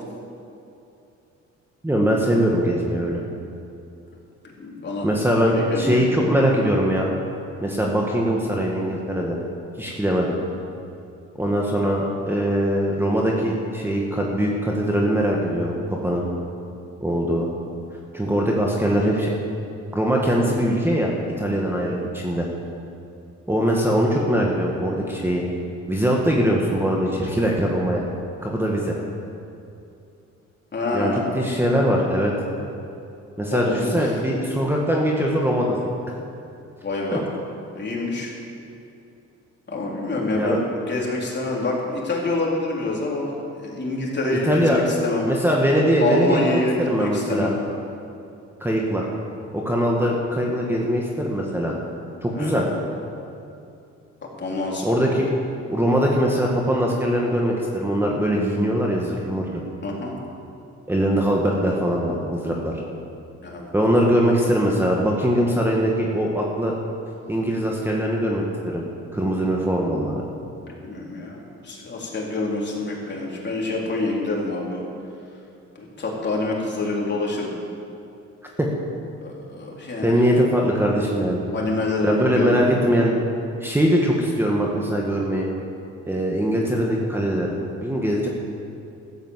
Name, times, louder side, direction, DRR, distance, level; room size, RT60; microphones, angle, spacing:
voice 1, 1.8-3.2 5.0-7.1 7.6-9.4 9.8-10.3 11.4-16.3 17.0-17.5 18.1-19.3 19.9-21.1 21.4-22.5 23.5-25.4 25.9-28.0 28.4-29.0 30.9-32.3 33.4-35.8 37.1-37.2 40.4-40.6 44.5-44.8 45.3-46.4 46.8-47.5 48.6-49.1 49.5-51.7 52.2-52.7 54.8-55.3 55.7-59.6 60.9-62.7 63.7-66.7 67.3-68.8 69.1-70.2 78.6-78.7 80.0-81.4 82.0-83.1 83.6-85.5 86.0-87.5 87.8-88.3, equal, 5° right, -2 dB, 1.8 m, -21 dB
voice 2, 4.6-5.1 5.5-6.0 21.8-22.0 30.7-31.2 33.5-34.2 36.8-37.2 37.7-38.3 39.7-45.3 46.0-47.6 52.3-52.6 54.4-54.9 59.8-60.1 63.4-63.7 70.8-74.8 75.8-77.5 79.2-80.2 81.5-82.7, left 2 dB, 35° left, -3 dB, 3.7 m, -26 dB
14.5 x 8.3 x 8.1 m, 2.7 s
cardioid pair, 90°, 30 cm